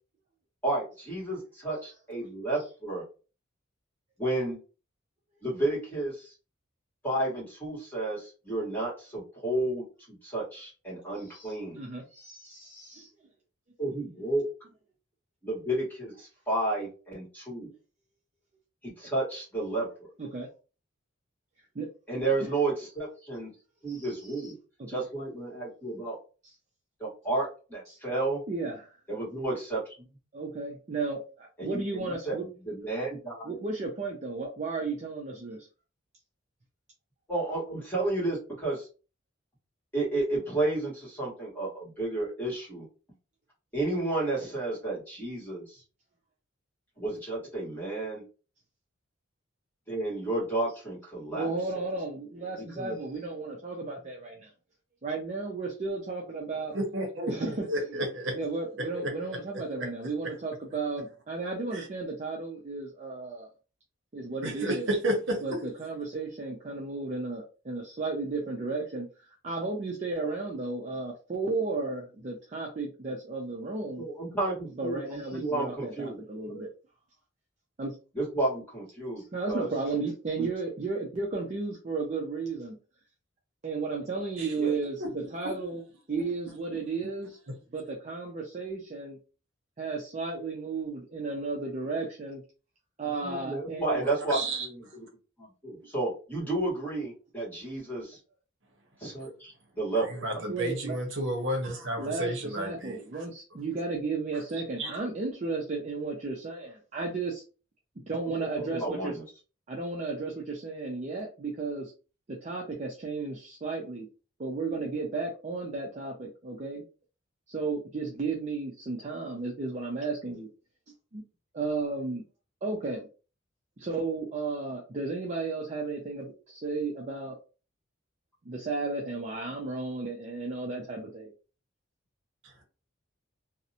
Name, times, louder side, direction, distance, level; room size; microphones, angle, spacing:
voice 1, 0.6-3.0 4.2-4.6 5.4-6.3 7.0-11.8 13.8-14.4 15.4-17.7 18.8-20.1 22.1-23.5 23.8-24.6 24.9-26.2 27.0-28.4 29.1-30.1 31.6-33.6 37.3-38.9 39.9-42.9 43.7-45.8 47.0-48.2 49.9-51.5 52.6-53.0 74.0-76.2 76.5-76.6 78.1-79.7 80.3-80.5 84.6-84.7 93.2-95.1 95.4-98.2 99.0-100.5 108.3-109.2, right 2 dB, 10° left, 1.2 m, -32 dB
voice 2, 11.3-13.1 20.2-20.5 21.8-21.9 22.4-22.5 23.9-24.1 24.8-25.0 27.9-28.0 28.5-28.8 30.3-32.4 33.5-35.7 51.3-54.5 55.0-56.7 57.3-58.0 58.3-63.5 64.1-64.9 65.4-74.1 74.8-76.7 77.8-78.0 79.3-82.8 83.6-85.8 86.1-87.4 87.7-89.2 89.8-92.4 93.0-94.0 100.5-100.9 102.0-107.4 108.0-109.1 109.7-111.9 112.3-114.1 114.4-116.8 117.5-120.5 121.1-121.2 121.5-122.2 122.6-123.0 123.8-127.4 128.5-131.3, right 3 dB, 35° right, 0.4 m, -34 dB
voice 3, 56.7-57.3 57.7-58.4 58.9-59.1 61.7-61.9 64.4-65.6 84.4-84.5 85.0-85.1 85.4-85.5 94.3-94.7 100.1-103.2 104.8-104.9, right 1 dB, 65° right, 0.7 m, -31 dB
2.6 x 2.0 x 2.7 m
head